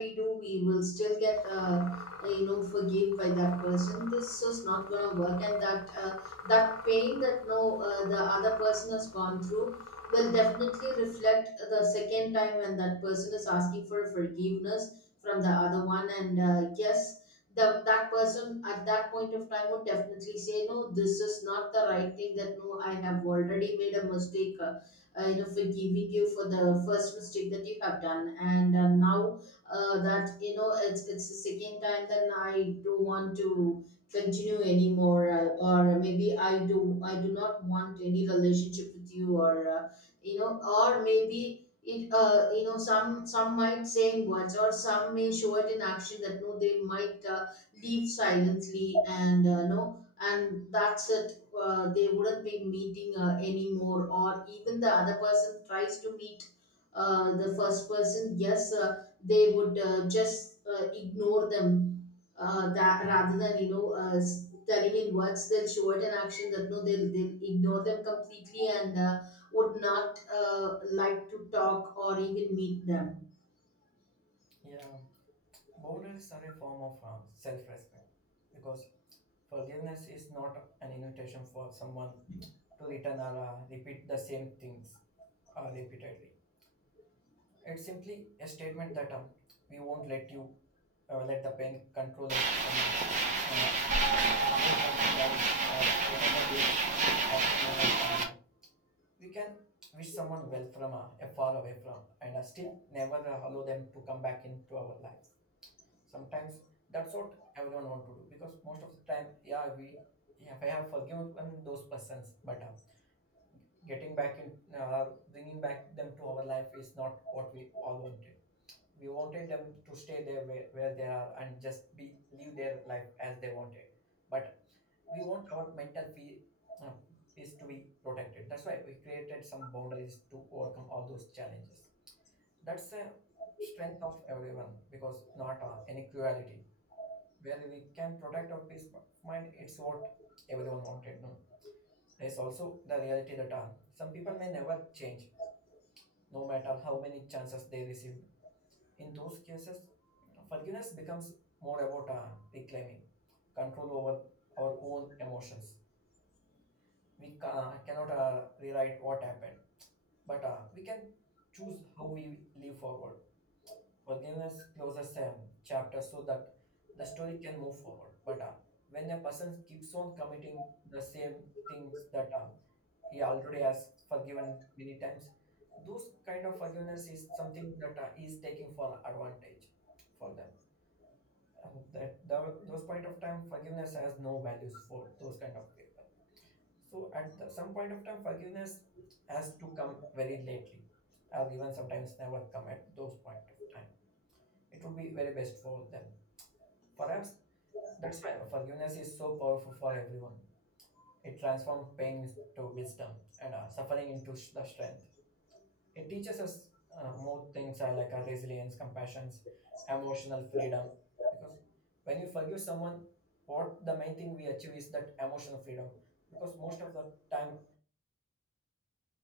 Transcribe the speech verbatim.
we do, we will still get uh, you know forgive by that person. This is not going to work, and that uh, that pain that no uh, the other person has gone through will definitely reflect the second time when that person is asking for forgiveness from the other one. And uh, yes, the that person at that point of time would definitely say, no, this is not the right thing, that no, I have already made a mistake, uh, uh, you know forgiving you for the first mistake that you have done. And uh, now uh, that you know it's it's the second time, then I don't want to continue anymore, uh, or maybe i do i do not want any relationship with you, or uh, you know or maybe it uh, you know some some might say in words, or some may show it in action, that no, they might uh, leave silently, and uh, no and that's it. Uh, they wouldn't be meeting uh, anymore, or even the other person tries to meet uh, the first person. Yes, uh, they would uh, just uh, ignore them, uh, that rather than you know uh, s- telling in words, they'll show it in action, that no, they'll, they'll ignore them completely, and uh, would not uh, like to talk or even meet them. Yeah, boundaries are a form of uh, self-respect because forgiveness is not an invitation for someone to return or uh, repeat the same things uh, repeatedly. It's simply a statement that um, we won't let you uh, let the pain control us anymore. And after talking about or whatever days of moments anymore, we can wish someone well from uh, a far away from and uh, still never uh, allow them to come back into our lives. Sometimes that's what everyone want to do because most of the time, yeah, we yeah, I have forgiven those persons, but uh, getting back in, uh, bringing back them to our life is not what we all wanted. We wanted them to stay there where, where they are and just be live their life as they wanted. But we want our mental fee, uh, peace to be protected. That's why we created some boundaries to overcome all those challenges. That's a strength of everyone because not uh, any cruelty where we can protect our peace of mind. It's what everyone wanted. No, there's also the reality that uh, some people may never change, no matter how many chances they receive. In those cases, forgiveness becomes more about uh, reclaiming control over our own emotions. We ca- cannot uh, rewrite what happened, but uh, we can choose how we live forward. Forgiveness closes a chapter so that the story can move forward. But uh, when a person keeps on committing the same things that uh, he already has forgiven many times, those kind of forgiveness is something that uh, is taking for advantage for them. And that the, those point of time, forgiveness has no values for those kind of people. So at the, some point of time, forgiveness has to come very lately, or even sometimes never come at those point of time. It would be very best for them. Perhaps that's why forgiveness is so powerful for everyone. It transforms pain into wisdom and uh, suffering into sh- the strength. It teaches us uh, more things uh, like uh, resilience, compassion, emotional freedom. Because when you forgive someone, what the main thing we achieve is that emotional freedom. Because most of the time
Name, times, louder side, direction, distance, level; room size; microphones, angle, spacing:
voice 1, 0.0-9.8 10.1-14.9 15.2-17.2 17.5-24.8 25.1-33.8 34.1-41.5 41.8-56.5 56.9-62.1 62.4-73.2 82.3-82.4 94.5-94.6 125.1-125.2 133.6-133.7 137.0-137.2 145.4-145.5 161.6-161.7 163.7-163.8 167.0-167.1 173.0-173.1 175.7-175.8 197.7-197.9 209.7-209.9 210.5-210.6 211.2-211.3, equal, 30° left, 0.7 m, -30 dB
sound 1, 1.3-11.3, left 4 dB, 65° left, 0.8 m, -46 dB
voice 2, 74.6-75.0 75.8-77.8 78.5-78.9 79.5-82.5 82.8-84.9 85.5-86.3 87.6-89.3 89.7-90.5 91.1-93.0 93.4-93.8 94.4-96.8 97.3-98.3 99.2-105.2 105.6-105.7 106.1-110.0 110.4-112.7 113.5-118.3 118.7-123.9 124.3-124.5 125.1-126.4 126.8-131.8 132.6-133.1 133.6-136.6 137.4-140.1 140.5-141.4 142.2-145.3 146.3-148.2 149.0-149.8 150.3-151.3 151.6-153.0 153.6-154.2 154.6-155.7 157.2-159.6 160.3-161.1 161.5-163.2 164.1-166.5 166.9-168.6 168.9-172.6 173.1-175.3 175.8-179.5 180.2-180.5 181.6-185.9 186.4-186.5 186.9-188.8 189.3-190.8 191.3-193.4 193.7-193.9 194.7-196.1 197.0-197.3 198.0-200.3 201.2-205.0 205.9-209.4 209.9-210.9 211.4-211.5 212.1-213.0 213.5-215.9 216.3-217.6, right 1 dB, 5° right, 1.3 m, -41 dB
sound 2, 92.3-98.2, right 3 dB, 35° right, 0.9 m, -29 dB
5.1 x 2.8 x 3.1 m
head